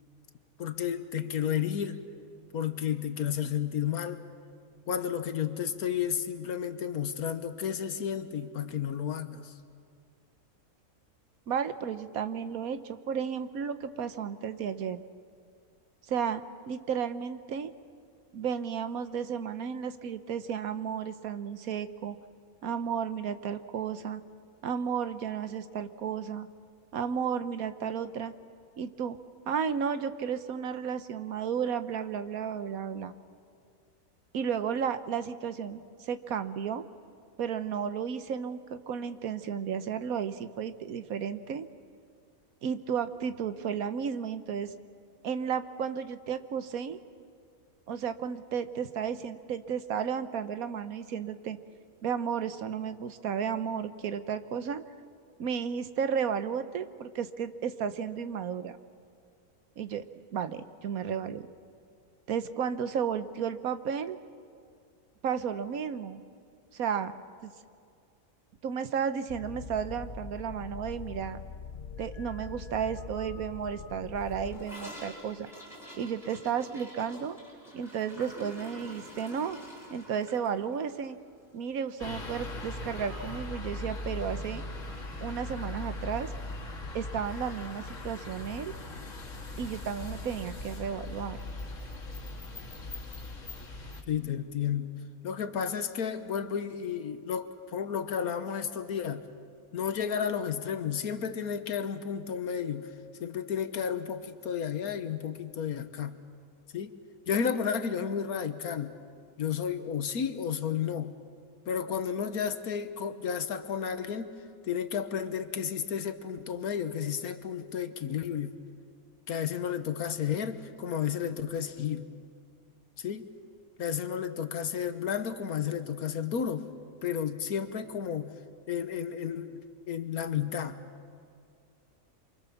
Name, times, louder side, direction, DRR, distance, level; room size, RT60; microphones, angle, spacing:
voice 1, 0.6-2.0 2.5-4.2 4.9-9.5 94.1-94.9 95.2-99.2 99.7-102.9 103.2-106.2 106.7-106.9 107.3-108.9 109.4-111.1 111.7-114.3 114.7-118.5 119.3-122.1 123.0-123.3 123.8-126.7 127.0-128.3 128.7-130.8, left 8 dB, 80° left, 10 dB, 1.6 m, -32 dB
voice 2, 11.5-15.0 16.1-17.7 18.3-22.2 22.6-24.2 24.6-26.5 26.9-28.3 28.8-29.2 29.4-33.1 34.3-36.8 37.4-41.7 42.6-44.7 45.2-47.0 47.9-51.6 52.0-54.8 55.4-58.8 59.8-60.0 60.3-61.5 62.3-64.2 65.2-66.2 66.7-67.1 67.4-67.5 68.6-71.4 72.0-75.5 75.9-77.4 77.7-79.6 79.9-81.2 81.5-84.6 85.2-86.3 86.9-88.7 89.6-91.4, right 7 dB, 75° right, 11 dB, 1.4 m, -33 dB
sound 1, 69.3-74.6, left 4 dB, 45° left, 0.9 m, -43 dB
Gurgling / Toilet flush, 74.1-82.4 82.7-82.8 83.1-83.5 83.8-83.9 84.2-84.3 85.3-85.4, equal, ahead, 7.5 m, -48 dB
sound 2, 82.0-94.0, left 2 dB, 60° left, 2.4 m, -39 dB
28.0 x 24.0 x 7.1 m, 2.3 s
omnidirectional pair, 1.5 m